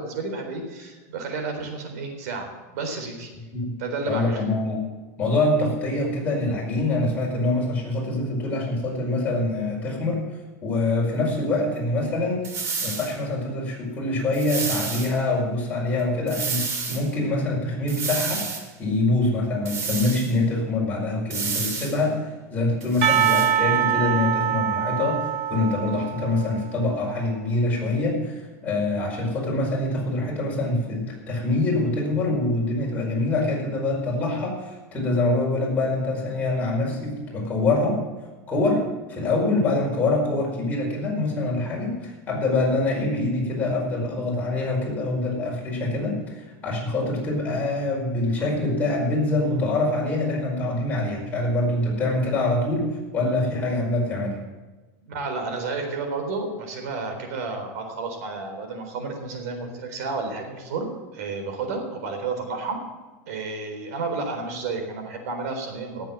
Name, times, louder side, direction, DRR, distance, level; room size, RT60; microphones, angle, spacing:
voice 1, 0.0-3.3 3.8-4.4 55.1-60.9 61.1-62.8 63.3-66.1, right 3 dB, 75° right, 4 dB, 3.9 m, -31 dB
voice 2, 4.1-4.8 5.2-10.2 10.6-12.5 12.8-38.0 38.5-38.8 39.1-52.9 53.1-54.4, left 2 dB, 20° left, -3 dB, 5.1 m, -25 dB
sound 1, 12.4-13.1 14.3-15.1 16.3-17.0 17.9-18.6 19.7-20.3 21.3-22.0 22.8-23.5, right 5 dB, 35° right, 2.3 m, -30 dB
Percussion, 23.0-26.9, right 10 dB, 55° right, 1.9 m, -24 dB
17.5 x 7.8 x 7.4 m, 1.2 s
supercardioid pair, 145°, 9 cm